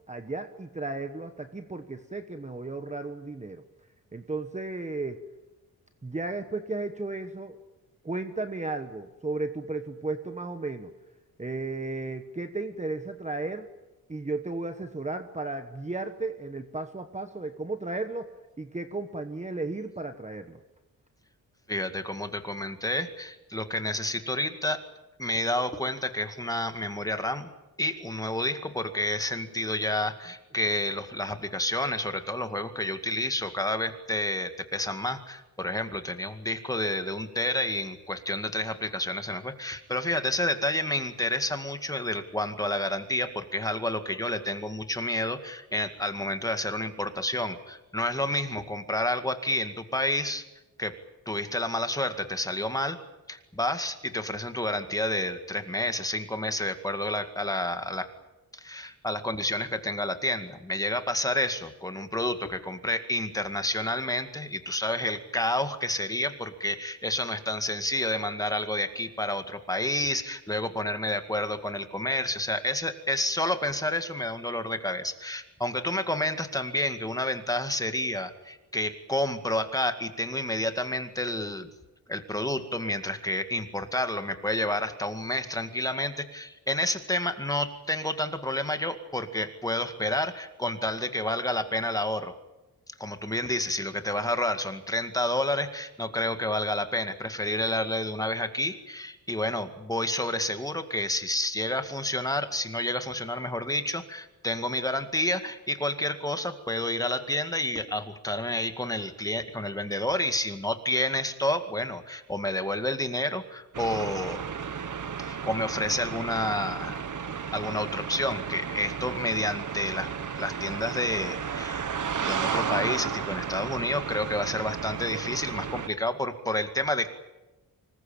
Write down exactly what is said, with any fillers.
allá y traerlo hasta aquí porque sé que me voy a ahorrar un dinero. Entonces, ya después que has hecho eso, cuéntame algo sobre tu presupuesto más o menos. Eh, ¿Qué te interesa traer? Y yo te voy a asesorar para guiarte en el paso a paso de cómo traerlo y qué compañía elegir para traerlo. Fíjate, como te comenté, lo que necesito ahorita me he dado cuenta que es una memoria RAM y un nuevo disco, porque he sentido ya que los, las aplicaciones, sobre todo los juegos que yo utilizo, cada vez te, te pesan más. Por ejemplo, tenía un disco de, de un tera y en cuestión de tres aplicaciones se me fue. Pero fíjate, ese detalle me interesa mucho en cuanto a la garantía, porque es algo a lo que yo le tengo mucho miedo en, al momento de hacer una importación. No es lo mismo comprar algo aquí en tu país, que tuviste la mala suerte, te salió mal, vas y te ofrecen tu garantía de tres meses, cinco meses, de acuerdo a, la, a, la, a, la, a las condiciones que tenga la tienda. Me llega a pasar eso con un producto que compré internacionalmente y tú sabes el caos que sería, porque eso no es tan sencillo de mandar algo de aquí para otro país, luego ponerme de acuerdo con el comercio. O sea, ese, es solo pensar eso me da un dolor de cabeza. Aunque tú me comentas también que una ventaja sería que compro acá y tengo inmediatamente el, el producto, mientras que importarlo me puede llevar hasta un mes tranquilamente. En ese tema no tengo tanto problema yo, porque puedo esperar con tal de que valga la pena el ahorro. Como tú bien dices, si lo que te vas a ahorrar son treinta dólares, no creo que valga la pena. Es preferible darle de una vez aquí. Y bueno, voy sobre seguro que si llega a funcionar, si no llega a funcionar, mejor dicho, tengo mi garantía y cualquier cosa puedo ir a la tienda y ajustarme ahí con el cliente, con el vendedor, y si no tiene stock, bueno, o me devuelve el dinero o, o me ofrece alguna alguna otra opción, que esto mediante la, las tiendas de, de otros países, tipo en Estados Unidos, creo que va a ser bastante difícil, más complicado por, por el tema de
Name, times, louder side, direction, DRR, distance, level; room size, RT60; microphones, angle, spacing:
voice 1, 0.1-3.6 4.1-5.2 6.0-7.6 8.0-10.9 11.4-13.7 14.1-18.3 18.6-20.6, right 3 dB, 20° right, 8 dB, 1.3 m, -34 dB
voice 2, 21.7-24.8 25.2-27.5 27.8-50.5 50.8-50.9 51.3-53.0 53.3-58.1 58.5-81.7 82.1-92.3 93.0-114.4 115.2-117.0 117.5-120.1 120.4-121.9 122.2-127.1, left 1 dB, 10° left, 8 dB, 2.1 m, -29 dB
sound 1, 113.7-125.9, right 7 dB, 55° right, 1.2 m, -33 dB
25.5 x 21.0 x 8.7 m, 1.1 s
wide cardioid pair, 135°, 37 cm